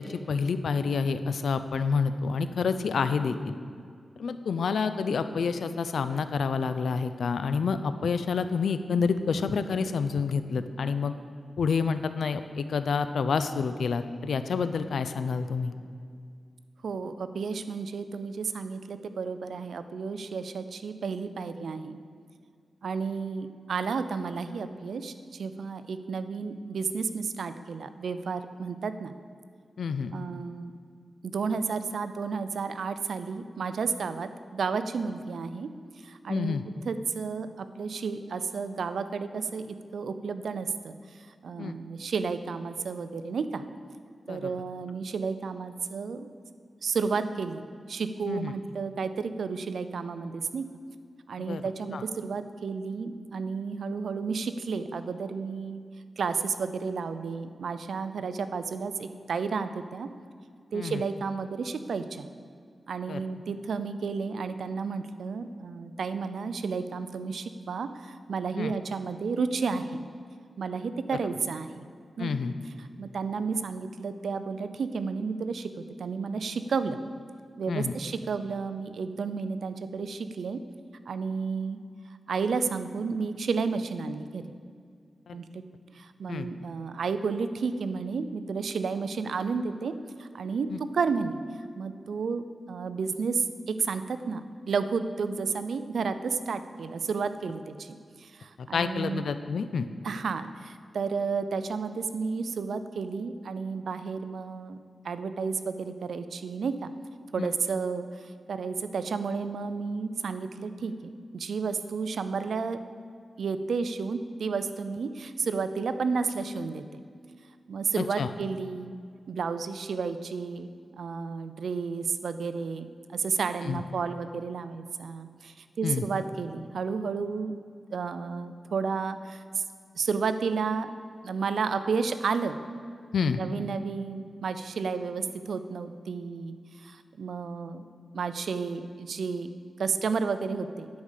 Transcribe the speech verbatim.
त्याची पहिली पायरी आहे असं आपण म्हणतो आणि खरंच ही आहे देखील. तर मग तुम्हाला कधी अपयशाचा सामना करावा लागला आहे का? आणि मग अपयशाला तुम्ही एकंदरीत कशाप्रकारे समजून घेतलत आणि मग पुढे म्हणतात ना, एखादा प्रवास सुरू केलात, तर याच्याबद्दल काय सांगाल तुम्ही? हो, अपयश म्हणजे तुम्ही जे सांगितलं ते बरोबर आहे. अपयश यशाची पहिली पायरी आहे. आणि आला होता मलाही अपयश, जेव्हा एक नवीन बिझनेस मी स्टार्ट केला. व्यवहार म्हणतात ना, हं, हं. अ, दोन हजार सात-दोन हजार आठ साली माझ्याच गावात, गावाची मुलगी आहे हं, आणि हं. इथंच अ, आपलं शि असं गावाकडे कसं इतकं उपलब्ध नसतं हं. अ, शिलाई कामाचं वगैरे नाही का. तर बरोबर. अ, मी शिलाई कामाचं सुरुवात केली. शिकू हं, हं. म्हटलं काहीतरी करू शिलाई कामामध्येच नाही का. आणि बरं. हां. त्याच्यामध्ये सुरुवात केली आणि हळू मी शिकले. अगोदर मी क्लासेस वगैरे लावले. माझ्या घराच्या बाजूलाच एक ताई राहत होत्या. ते हं, हं. शिलाई काम वगैरे शिकवायच्या बरं. आणि तिथं मी गेले आणि त्यांना म्हटलं, अ, "ताई मला शिलाई काम तुम्ही शिकवा. मलाही हं. ह्याच्यामध्ये रुची आहे. मलाही ते बरोबर. करायचं आहे." नाही हं, का. हं. मग त्यांना मी सांगितलं, त्या बोलल्या, "ठीक आहे," म्हणे, "मी तुला शिकवते." त्यांनी मला शिकवलं. हं, व्यवस्थित हं. शिकवलं. मी एक दोन महिने त्यांच्याकडे शिकले आणि आईला सांगून मी एक शिलाई मशीन आणली घरी. अरे म्हटलं हं. मग अ, आई बोलली, "ठीक आहे," म्हणे, "मी तुला शिलाई मशीन आणून देते आणि हं. तू कर," म्हणे. मग तो अ, बिझनेस एक सांगतात ना, लघु उद्योग जसा मी घरातच स्टार्ट केला, सुरुवात केली त्याची. अच्छा. काय केलत मग आणि त्यात तुम्ही? हं. हां, तर अ, त्याच्यामध्येच मी सुरुवात केली आणि बाहेर मग ॲडव्हर्टाइज वगैरे करायची नाही का, हं. थोडंसं करायचं. त्याच्यामुळे मग मी सांगितलं, "ठीक आहे, जी वस्तू शंभरला येते शिवून, ती वस्तू मी सुरुवातीला पन्नासला शिवून देते." मग सुरुवात अच्छा. केली, ब्लाउजेस शिवायची, अ, ड्रेस वगैरे, असं साड्यांना हं. फॉल वगैरे लावायचा. ती हं. सुरुवात केली. हळू अ, थोडा स सुरुवातीला मला अपयश आलं. हं. नवीन-नवीन माझी शिलाई व्यवस्थित होत नव्हती. मग माझे जे कस्टमर वगैरे होते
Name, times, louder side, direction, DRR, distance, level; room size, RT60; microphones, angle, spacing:
voice 1, 0.0-3.5 4.2-11.1 11.6-15.7 29.8-30.1 36.3-36.6 41.6-41.8 44.3-44.4 48.3-48.5 51.5-51.6 51.9-52.0 60.7-61.0 63.1-63.2 68.6-68.7 72.2-72.5 77.7-78.0 85.3-85.4 86.3-86.5 90.7-90.8 98.7-99.9 107.4-107.5 118.0-118.3 123.7-123.8 125.8-126.0 133.1-133.4, left 5 dB, 85° left, 11 dB, 0.5 m, -28 dB
voice 2, 16.8-22.0 22.8-29.1 30.1-30.7 31.2-35.7 36.0-36.6 36.8-43.6 44.3-46.3 46.8-50.7 51.3-55.8 56.2-60.1 60.7-62.3 62.9-70.0 70.6-71.9 72.2-72.3 72.8-75.7 76.0-77.0 77.6-80.6 81.1-81.8 82.3-84.4 85.3-85.6 85.9-89.9 90.2-91.4 91.8-99.2 100.0-104.8 105.0-106.9 107.3-112.8 113.4-117.0 117.7-119.0 119.3-120.7 121.0-127.5 127.9-129.6 130.0-130.9 131.2-132.6 133.4-137.9 138.1-139.5 139.8-140.9, right 5 dB, 85° right, 11 dB, 0.5 m, -32 dB
10.5 x 4.9 x 7.3 m, 2.1 s
wide cardioid pair, 80°, 0 cm